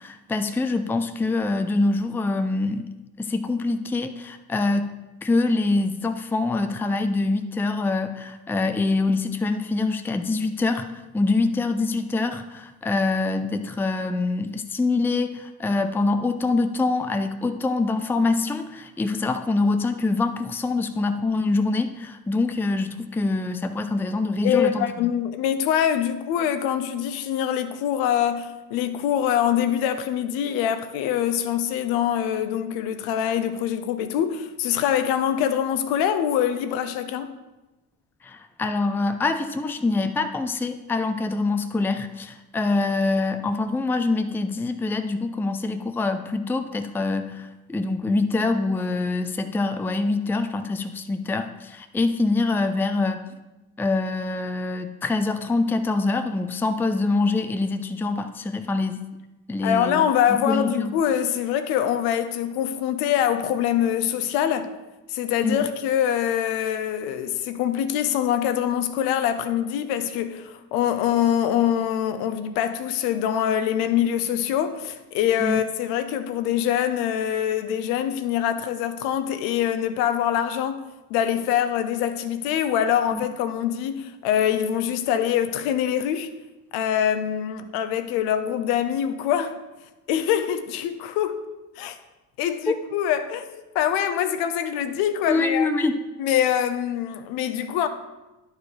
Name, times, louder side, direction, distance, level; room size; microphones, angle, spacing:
voice 1, 0.0-2.8 3.2-4.9 5.2-10.9 11.1-24.9 38.2-53.2 53.8-59.0 59.5-60.0 60.3-60.9 65.4-65.7 75.4-75.6 83.1-83.2 92.7-92.8 95.3-96.0, left 3 dB, 5° left, 0.5 m, -25 dB
voice 2, 24.4-37.3 59.6-64.7 65.1-80.8 81.1-86.3 86.7-89.6 90.1-91.4 91.8-92.0 92.4-95.7 96.2-97.9, left 10 dB, 60° left, 0.8 m, -24 dB
11.0 x 4.7 x 4.6 m
figure-of-eight pair, 50°, 42 cm